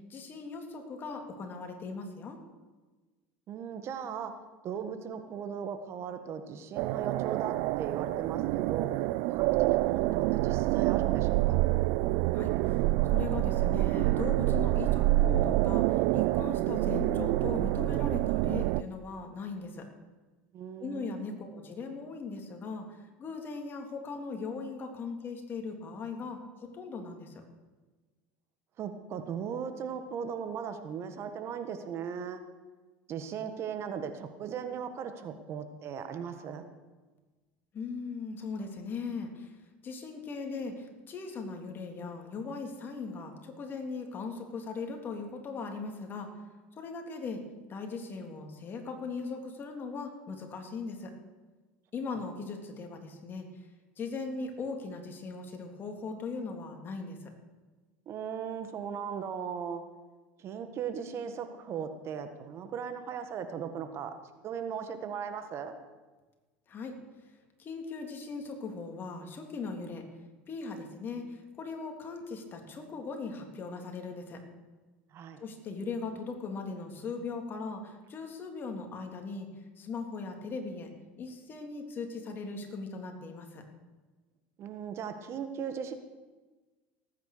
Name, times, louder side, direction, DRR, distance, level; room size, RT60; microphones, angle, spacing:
voice 1, 0.1-2.4 12.3-19.9 20.8-27.4 37.7-39.6 39.8-46.3 46.8-47.4 47.7-51.1 51.9-53.7 54.0-57.3 66.7-66.9 67.3-67.4 67.6-70.0 70.5-74.4 75.4-79.5 79.8-80.9 81.2-83.6, left 4 dB, 35° left, 3 dB, 3.2 m, -39 dB
voice 2, 3.5-4.3 4.6-8.9 9.3-11.6 20.5-21.2 28.8-32.4 33.1-36.7 58.1-59.8 60.4-64.1 64.4-65.8 75.1-75.4 84.6-85.9, right 7 dB, 50° right, 8 dB, 1.5 m, -37 dB
sound 1, 6.8-18.8, right 18 dB, 65° right, 0.4 m, -27 dB
18.0 x 9.5 x 6.8 m, 1.3 s
hypercardioid pair, 90°, 6 cm